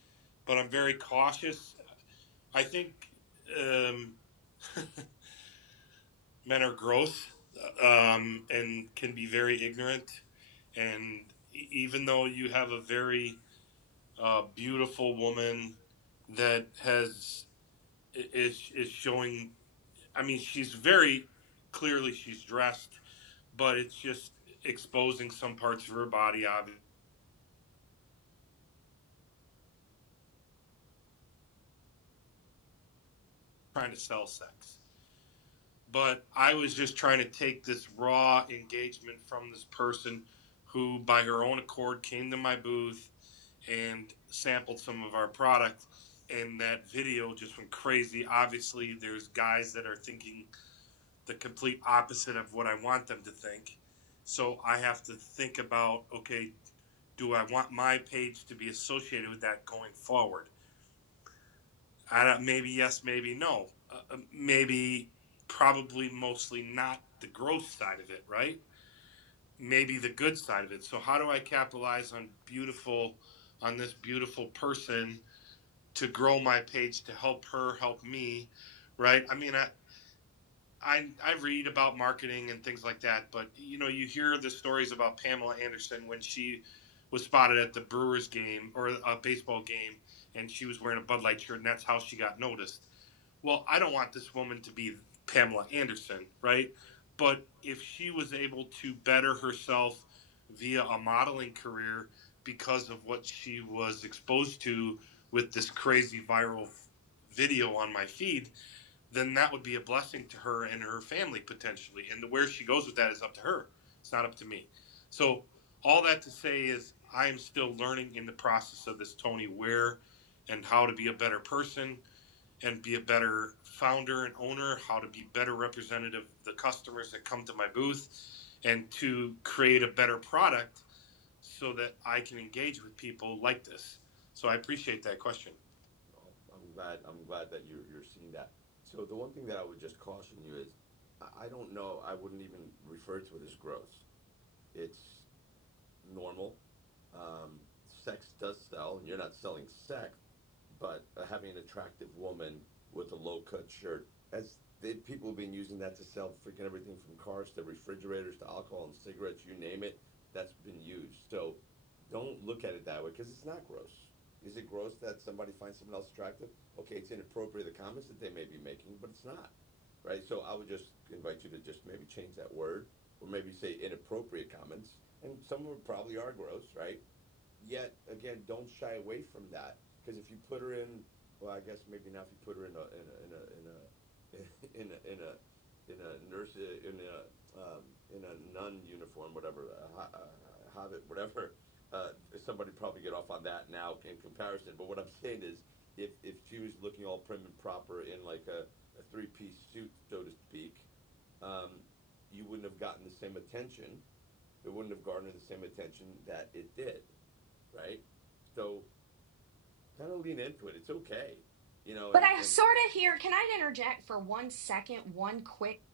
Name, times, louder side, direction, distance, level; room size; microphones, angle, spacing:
voice 1, 0.5-1.7 2.5-2.9 3.5-4.1 4.6-4.9 5.2-5.5 6.5-10.2 10.7-11.3 11.5-13.3 14.2-15.7 16.3-17.4 18.1-19.5 20.1-21.2 21.7-22.9 23.2-24.3 24.6-26.8 33.7-34.5 35.9-40.2 40.7-43.0 43.6-44.1 44.3-45.7 46.3-50.6 51.3-53.6 54.3-56.5 57.2-60.4 62.1-65.0 65.5-67.0 67.3-68.6 69.6-73.1 73.6-75.2 75.5-75.6 75.9-80.0 80.8-86.8 87.1-89.9 90.3-92.8 93.4-95.0 95.3-100.0 100.5-102.0 102.5-104.9 105.3-106.7 107.3-108.8 109.1-113.6 114.1-114.6 115.1-115.4 115.8-119.9 120.5-122.0 122.6-130.7 131.4-134.0 134.4-135.6, left 7 dB, 70° left, 0.4 m, -32 dB
voice 2, 136.1-138.5 138.8-140.7 141.2-144.0 144.7-145.2 146.0-146.5 147.1-150.1 150.7-152.6 152.9-154.0 154.3-159.9 160.3-161.6 162.1-164.1 164.4-166.5 166.7-169.5 170.0-172.8 173.2-177.0 177.6-179.8 180.0-181.0 181.4-183.9 184.3-185.4 185.9-191.5 191.9-195.6 196.0-198.7 198.9-200.9 201.4-201.8 202.3-204.0 204.6-207.0 207.7-208.0 208.5-208.8 210.0-211.4 211.9-212.5, right 3 dB, 10° right, 0.4 m, -46 dB
voice 3, 212.1-215.8, right 9 dB, 75° right, 0.4 m, -29 dB
2.7 x 2.2 x 2.8 m
head